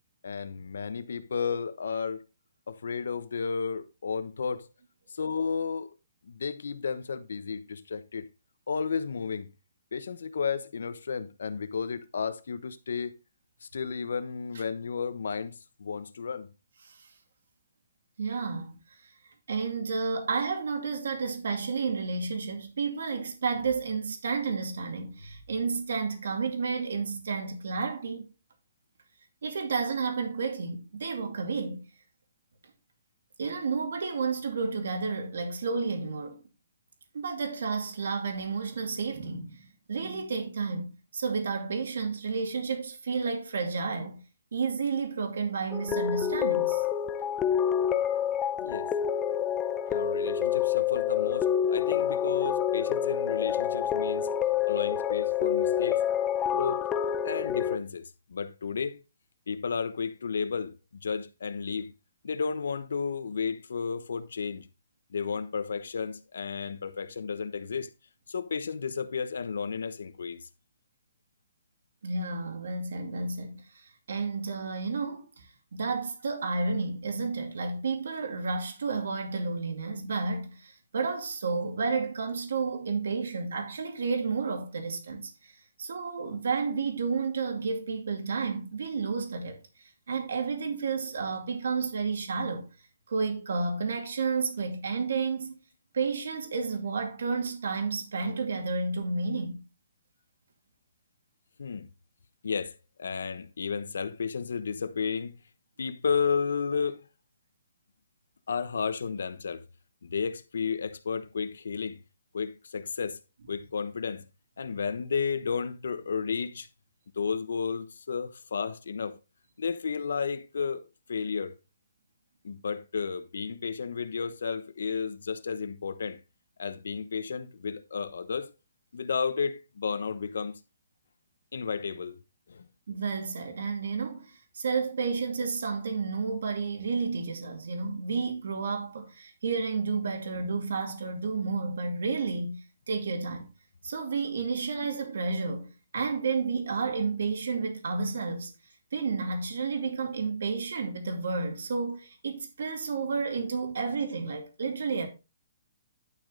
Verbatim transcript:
and many people are afraid of their own thoughts, so they keep themselves busy, distracted, always moving. Patience requires inner strength, and because it asks you to stay still even when your mind wants to run. Yeah. And uh, I have noticed that, especially in relationships, people expect this instant understanding, instant commitment, instant clarity. If it doesn't happen quickly, they walk away. You know, nobody wants to grow together like slowly anymore. But the trust, love, and emotional safety really take time. So without patience, relationships feel like fragile, easily broken by misunderstandings. Yes, our relationship suffers the most. I think because patience in relationships means allowing space for mistakes, growth, and differences. But today, people are quick to label, judge, and leave. They don't want to wait for, for change. They want perfections, and perfection doesn't exist. So patience disappears and loneliness increases. Yeah, well said, well said. And uh, you know, that's the irony, isn't it? Like people rush to avoid the loneliness, but but also when it comes to impatience, actually create more of the distance. So when we don't uh, give people time, we lose the depth, and everything feels uh, becomes very shallow. Quick uh, connections, quick endings. Patience is what turns time spent together into meaning. Hmm. Yes, and even self patience is disappearing. People are harsh on themselves. They expe- expert quick healing, quick success, quick confidence, and when they don't uh, reach those goals uh, fast enough, they feel like uh, failure. But uh, being patient with yourself is just as important as being patient with uh, others. Without it, burnout becomes inevitable. Well said. And you know, self patience is something nobody really teaches us. You know, we grow up hearing do better, do faster, do more, but really take your time. So we initialize the pressure, and when we are impatient with ourselves, we naturally become impatient with the world. So it spills over into everything, like literally.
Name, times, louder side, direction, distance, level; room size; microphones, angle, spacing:
voice 1, 0.2-2.2 2.7-4.7 5.1-5.9 6.2-8.3 8.7-9.5 9.9-13.2 13.6-16.5 48.6-48.9 49.9-54.3 54.6-56.0 56.5-56.9 57.2-59.0 59.5-61.9 62.2-64.7 65.1-67.9 68.3-70.5 101.6-101.9 102.4-105.4 105.8-107.0 108.5-109.6 110.0-112.0 112.3-113.2 113.5-114.2 114.6-116.7 117.2-119.2 119.6-121.5 122.4-126.2 126.6-128.5 128.9-130.6 131.5-132.2 132.5-132.7, left 5 dB, 80° left, 1.0 m, -32 dB
voice 2, 18.2-19.1 19.5-28.3 29.4-31.8 33.4-36.4 37.1-44.2 44.5-46.8 72.0-75.5 75.7-92.7 93.1-95.5 95.9-99.6 132.9-143.5 143.8-148.5 148.9-155.1, right 4 dB, 75° right, 2.4 m, -31 dB
sound 1, 45.7-57.8, left 9 dB, 10° left, 0.6 m, -27 dB
11.5 x 5.0 x 3.9 m
hypercardioid pair, 170°, 0 cm